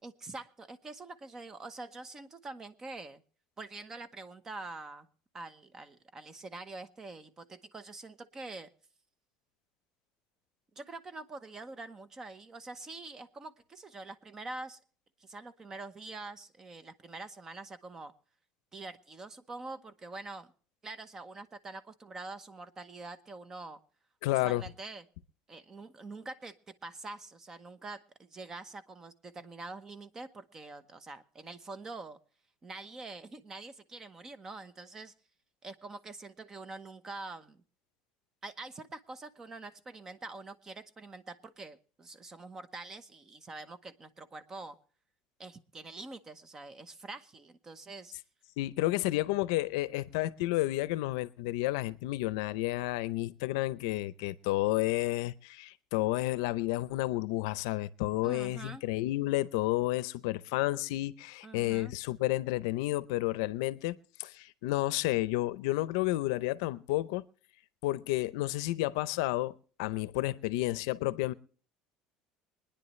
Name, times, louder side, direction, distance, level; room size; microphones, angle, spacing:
voice 1, 0.0-3.2 3.6-5.1 5.3-8.7 10.8-14.8 15.2-18.1 18.7-20.5 20.8-23.8 24.3-25.0 25.5-32.2 32.6-35.1 35.6-37.6 38.4-44.8 45.4-48.2 58.2-58.8 61.4-62.0, right 3 dB, 20° right, 0.9 m, -45 dB
voice 2, 24.2-24.6 48.6-67.2 67.8-71.3, left 17 dB, 90° left, 0.6 m, -31 dB
24.5 x 10.0 x 3.2 m
cardioid pair, 135°, 2 cm